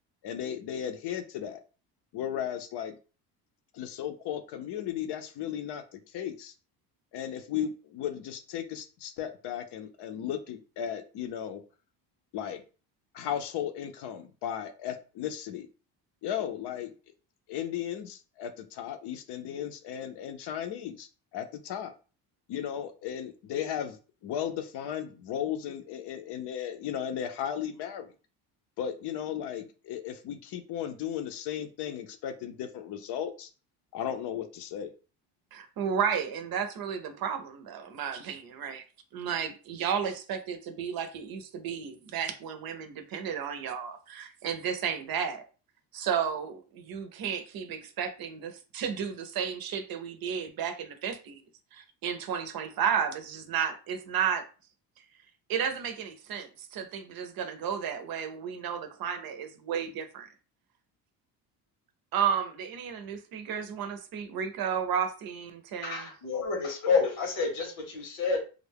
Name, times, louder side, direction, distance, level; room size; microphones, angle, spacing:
voice 1, 0.2-1.6 2.1-3.0 3.7-6.5 7.1-11.6 12.3-12.6 13.1-15.7 16.2-16.9 17.5-21.1 21.3-21.9 22.5-28.1 28.8-33.5 33.9-34.9, left 9 dB, 65° left, 0.6 m, -35 dB
voice 2, 35.5-38.8 39.1-45.4 45.9-51.4 51.7-54.5 55.5-60.3 62.1-66.1, right 7 dB, 55° right, 0.6 m, -33 dB
voice 3, 65.8-68.4, left 5 dB, 90° left, 1.1 m, -29 dB
2.4 x 2.1 x 3.3 m
cardioid pair, 100°, 44 cm